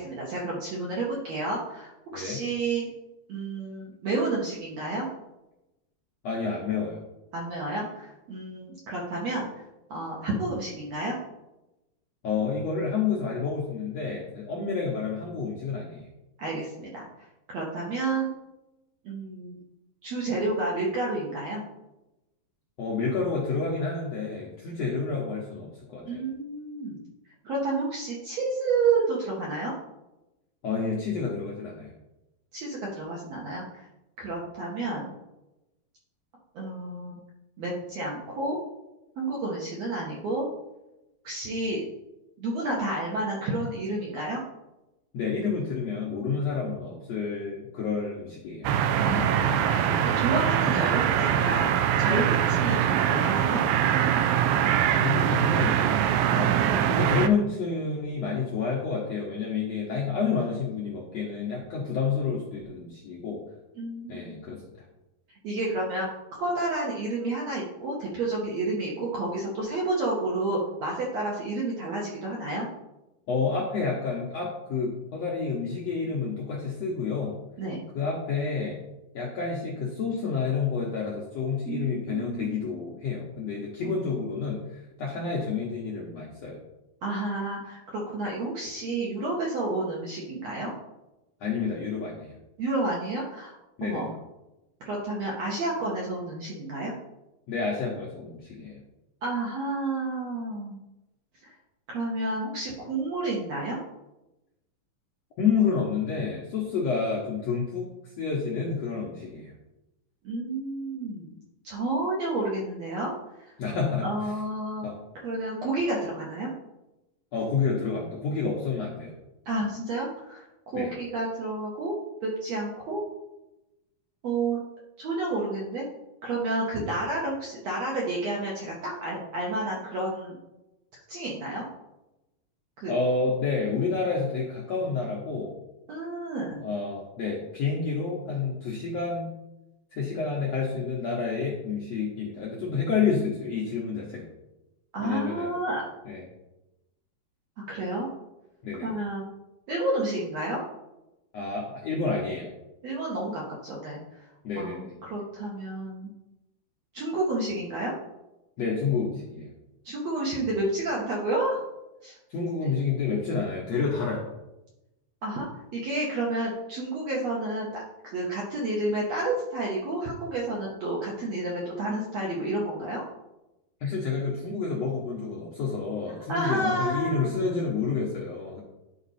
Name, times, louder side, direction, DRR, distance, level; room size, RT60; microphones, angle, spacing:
voice 1, 0.0-2.9 3.3-5.1 7.3-9.6 9.9-11.2 16.4-18.3 19.0-19.6 20.0-21.6 26.0-27.0 27.4-29.7 32.5-33.8 34.2-35.1 36.5-37.2 37.6-38.6 39.2-40.5 41.2-41.8 42.4-44.4 49.0-51.7 52.0-53.6 63.8-64.4 65.4-72.7 77.6-77.8 81.6-82.5 87.0-90.7 92.6-94.1 94.8-96.9 99.2-100.8 101.4-101.5 101.9-103.8 110.2-111.3 111.6-113.1 113.4-113.5 114.0-114.9 115.2-116.5 119.4-120.4 120.7-123.0 124.2-124.6 125.0-125.9 126.2-130.3 131.1-131.6 132.8-132.9 135.9-136.6 144.9-145.8 147.7-148.1 148.8-149.3 149.7-150.6 152.8-154.3 154.6-156.1 156.9-158.0 159.8-161.6 162.0-162.1 165.2-165.5 165.7-173.0 176.3-177.5, right 2 dB, 65° right, -3 dB, 1.7 m, -30 dB
voice 2, 2.1-2.4 6.2-7.0 12.2-16.1 22.8-26.2 30.6-31.9 45.1-48.7 54.8-55.8 56.3-63.4 64.1-64.6 73.3-77.4 77.9-78.8 79.1-86.6 91.4-92.4 93.8-94.1 97.5-98.8 105.4-107.9 108.2-109.5 113.6-114.1 114.8-115.0 117.3-119.1 120.7-120.9 132.9-135.5 136.6-139.3 139.9-144.3 145.0-145.5 146.1-146.2 148.6-148.9 151.3-152.5 154.4-154.9 158.6-159.5 162.3-164.2 173.8-178.6, left 5 dB, 70° left, -3 dB, 1.5 m, -29 dB
sound 1, 48.6-57.3, right 10 dB, 80° right, 2.1 m, -23 dB
11.0 x 4.1 x 4.2 m, 0.95 s
omnidirectional pair, 4.5 m